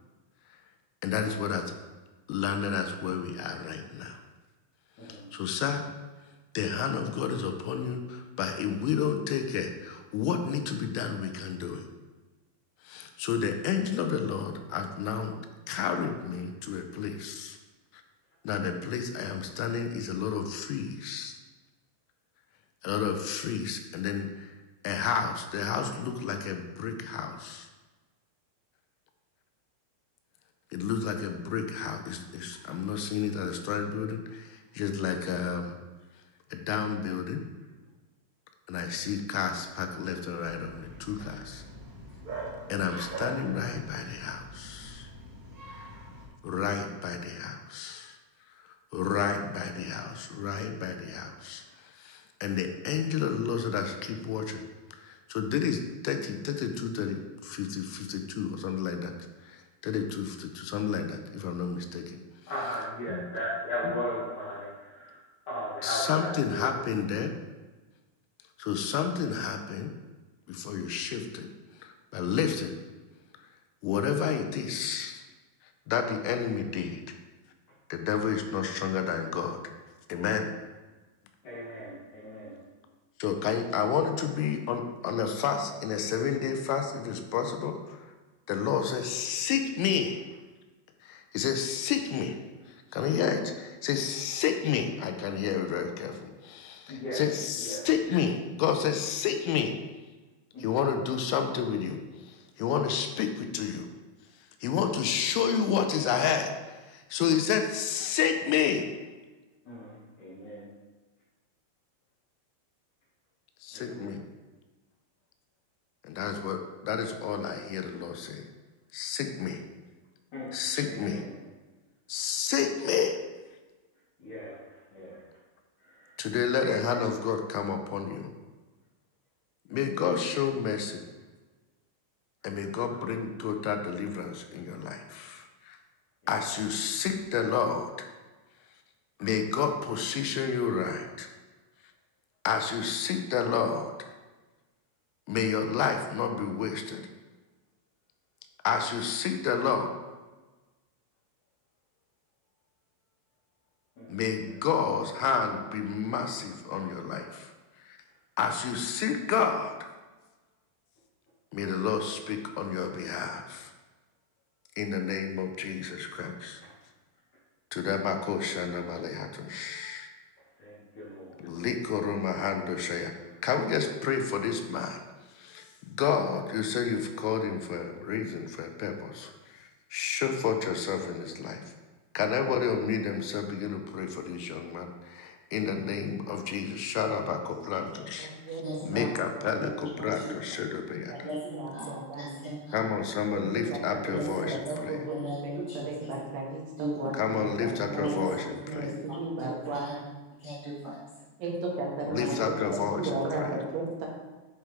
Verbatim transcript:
And that is what has landed us where we are right now. So, sir, the hand of God is upon you, but if we don't take care, what needs to be done, we can do it. So the angel of the Lord has now carried me to a place. Now the place I am standing is a lot of trees. A lot of trees. And then a house. The house looked like a brick house. It looks like a brick house. It's, it's, I'm not seeing it as a storage building. It's just like a, a down building. And I see cars parked left and right on it, two cars. And I'm standing right by the house. Right by the house. Right by the house. Right by the house. And the angel of the Lord said I should keep watching. So that is thirty, thirty-two, thirty, fifty, fifty-two or something like that. thirty-two, fifty-two, something like that, if I'm not mistaken. Uh, yeah, that, that was my... Uh, something happened there. So something happened before you shifted. But listen, whatever it is that the enemy did, the devil is not stronger than God. Amen. Amen. Amen. So can, I want you to be on, on a fast, in a seven-day fast, if it's possible. The Lord says, seek me. He says, seek me. Can you hear it? He says, seek me. I can hear it very carefully. Yes. He says, yes. Seek me. God says, seek me. He wants to do something with you. He wants to speak to you. He wants to show you what is ahead. So he said, seek me. Amen. Seek me. And that is what that is all I hear the Lord say. Seek me. Seek me. Seek me. Yeah. Yeah. Today let the hand of God come upon you. May God show mercy. And may God bring total deliverance in your life. As you seek the Lord, may God position you right. As you seek the Lord, may your life not be wasted. As you seek the Lord, may God's hand be massive on your life. As you seek God, may the Lord speak on your behalf. In the name of Jesus Christ. To the Makoshana Malehatosh. Likoromahando Shaya. Can we just pray for this man? God, you say you've called him for a reason, for a purpose. Show forth yourself in his life. Can everybody unmute themselves, begin to pray for this young man? In the name of Jesus. Shalabako Plantos. Make a pelico prato shadowbeata. Come on, someone lift up your voice and pray. Come on, lift up your voice and pray. Lift up your voice and pray.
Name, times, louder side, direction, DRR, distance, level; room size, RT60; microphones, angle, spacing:
voice 1, 1.0-1.7 2.3-4.2 5.0-5.9 6.5-11.8 12.8-15.4 15.7-17.6 18.4-21.3 22.8-24.5 24.8-27.7 30.7-35.8 36.5-37.4 38.7-41.6 42.7-45.1 46.4-48.2 48.9-54.6 54.9-59.1 59.4-62.2 63.1-63.3 63.8-63.9 65.8-67.3 68.6-69.9 70.5-71.5 71.8-72.7 73.8-75.2 75.9-77.0 77.9-79.6 80.1-80.5 83.2-88.1 88.5-90.2 91.0-92.4 92.9-99.7 100.6-103.9 104.6-108.9 113.6-114.3 116.0-118.5 118.9-119.6 120.5-121.2 122.1-123.2 126.2-128.3 129.7-131.0 132.4-135.8 136.3-138.1 139.2-141.3 142.4-143.9 145.3-147.0 148.6-149.9 154.1-157.5 157.8-158.0 158.4-159.9 161.5-163.7 164.8-166.6 167.7-170.1 171.4-173.1 173.4-175.0 175.3-181.7 182.1-191.2 192.7-195.0 197.2-198.9 202.1-203.6, left 8 dB, 90° left, 6 dB, 3.2 m, -30 dB
Bark, 40.4-46.3, right 2 dB, 65° right, 1.8 m, -42 dB
voice 2, 62.5-66.9 81.4-82.6 96.9-97.2 97.6-97.9 100.5-100.8 109.6-110.7 113.7-114.1 120.3-121.4 124.2-125.2 125.9-126.1 126.6-127.1 129.9-130.0 132.5-133.4 136.2-136.3 148.7-148.8 154.0-154.1 154.4-154.5 169.6-169.7 170.6-171.4, left 1 dB, 50° left, -8 dB, 2.6 m, -38 dB
voice 3, 187.8-188.2 188.6-189.1 189.5-190.3 191.2-192.9 194.1-196.1 196.8-197.1 197.8-200.0 200.4-201.1 202.2-202.3 202.5-202.8, right 2 dB, 35° right, -11 dB, 0.7 m, -38 dB
voice 4, 191.6-192.4 193.3-195.2 195.4-196.6 197.0-199.9 201.4-201.5 201.8-202.4 202.7-204.1, right 2 dB, 90° right, -2 dB, 4.0 m, -35 dB
11.0 x 4.7 x 3.4 m, 1.2 s
omnidirectional pair, 5.7 m